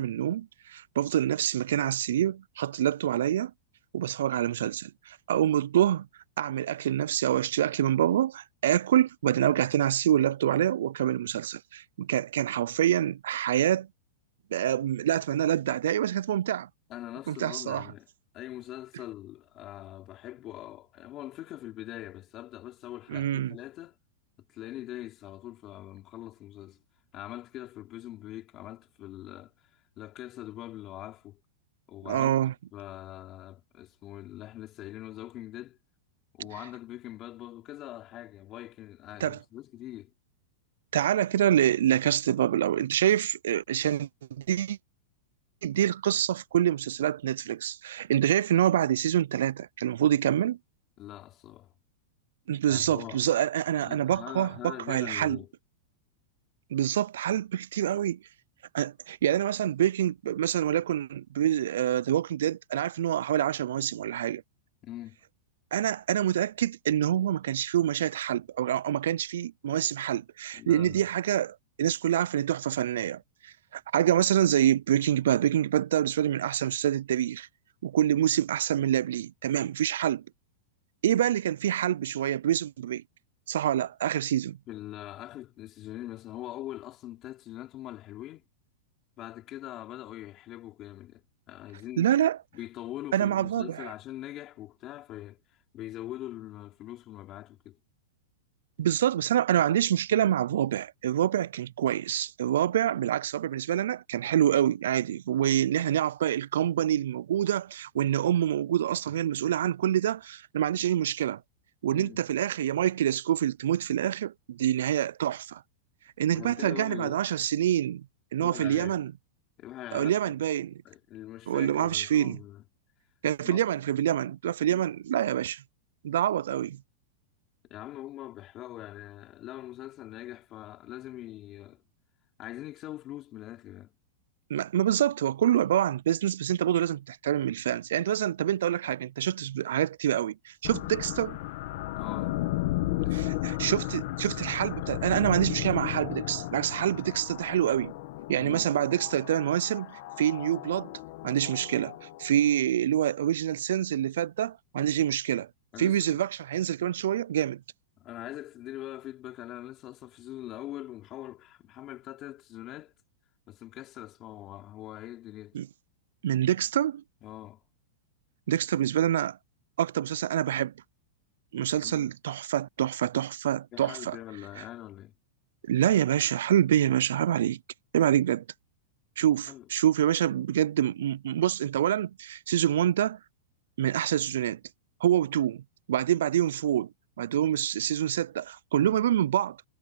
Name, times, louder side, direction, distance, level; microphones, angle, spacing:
voice 1, 0.0-3.5 3.9-6.1 6.4-13.9 14.5-16.7 17.3-17.9 23.1-23.6 32.1-32.5 39.2-39.4 40.9-44.1 44.4-44.8 45.6-50.6 52.5-55.4 56.7-58.2 58.7-64.4 65.7-77.5 77.8-80.2 81.0-83.0 83.5-84.6 92.0-92.4 93.1-93.9 98.8-111.4 111.8-115.6 116.2-118.0 118.3-119.1 119.9-120.7 121.5-122.4 123.2-125.6 126.0-126.8 134.5-141.4 143.1-147.9 148.3-150.9 151.2-151.9 152.2-155.5 155.8-157.6 165.5-165.7 166.2-167.0 168.5-169.4 169.8-170.7 171.5-174.2 175.6-177.6 177.9-178.4 179.2-183.2 183.8-184.6 185.0-185.6 185.9-186.9 187.2-189.7, right 11 dB, 80° right, 0.3 m, -26 dB
voice 2, 16.9-18.1 18.3-24.0 24.5-26.8 27.1-31.4 31.9-32.4 32.7-35.8 36.3-40.1 51.0-51.7 52.7-53.2 53.8-55.5 64.8-65.2 70.5-71.1 84.7-88.4 89.2-92.1 92.5-97.8 111.9-112.2 116.3-117.2 118.4-119.0 119.6-120.3 120.8-122.6 123.4-123.7 124.7-124.9 127.7-131.8 132.4-133.9 142.0-142.4 143.0-143.2 148.4-148.7 155.7-156.2 158.0-162.9 163.5-165.6 167.2-167.6 171.8-172.1 173.7-175.1 179.2-179.7, left 14 dB, 25° left, 4.1 m, -42 dB
ab airlock atmos, 140.6-152.6, left 18 dB, 50° left, 1.3 m, -34 dB
supercardioid pair, 165°, 0 cm